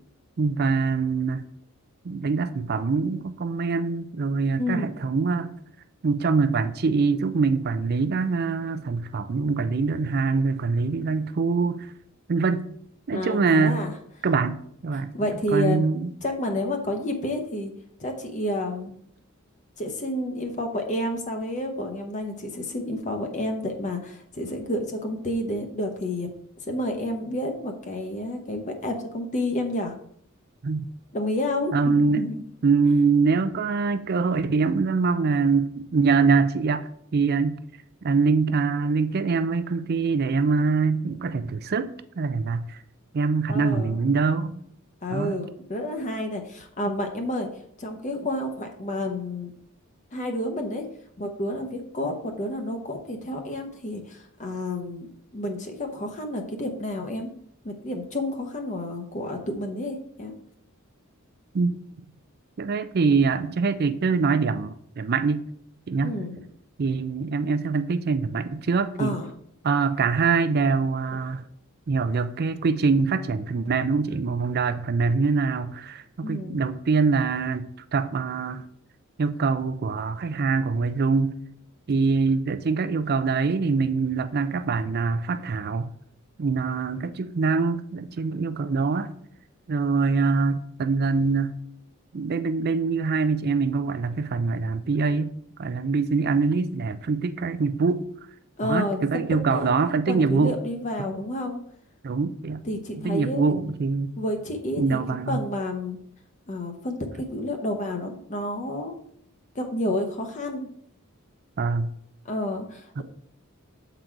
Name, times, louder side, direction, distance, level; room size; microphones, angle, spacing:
voice 1, 0.4-1.4 2.0-5.5 6.0-11.9 12.3-12.7 13.1-13.8 14.2-15.1 15.5-16.2 30.6-30.9 31.7-32.2 32.6-37.6 38.0-42.8 43.1-44.6 45.1-45.4 61.5-61.8 62.6-65.4 65.9-66.1 66.8-69.2 69.6-71.5 71.9-78.6 79.2-81.4 81.9-85.9 86.4-89.1 89.7-91.6 92.1-95.3 95.6-98.1 98.6-100.5 102.0-102.6 103.0-104.1 104.8-105.5 111.6-111.9 113.0-113.1, right 4 dB, 45° right, 0.4 m, -24 dB
voice 2, 4.6-5.0 13.1-13.9 14.9-15.9 16.2-17.7 18.0-18.9 19.8-26.3 26.6-30.0 31.1-32.4 43.5-44.1 45.0-47.5 47.8-49.5 50.1-50.9 51.2-55.1 55.3-57.3 57.6-60.3 66.0-66.3 69.0-69.3 76.2-76.5 98.6-99.8 100.1-101.6 102.6-103.5 104.2-105.0 105.3-106.0 106.5-109.0 109.5-110.7 112.2-113.0, left 1 dB, 35° left, 0.8 m, -30 dB
7.5 x 4.0 x 4.5 m
head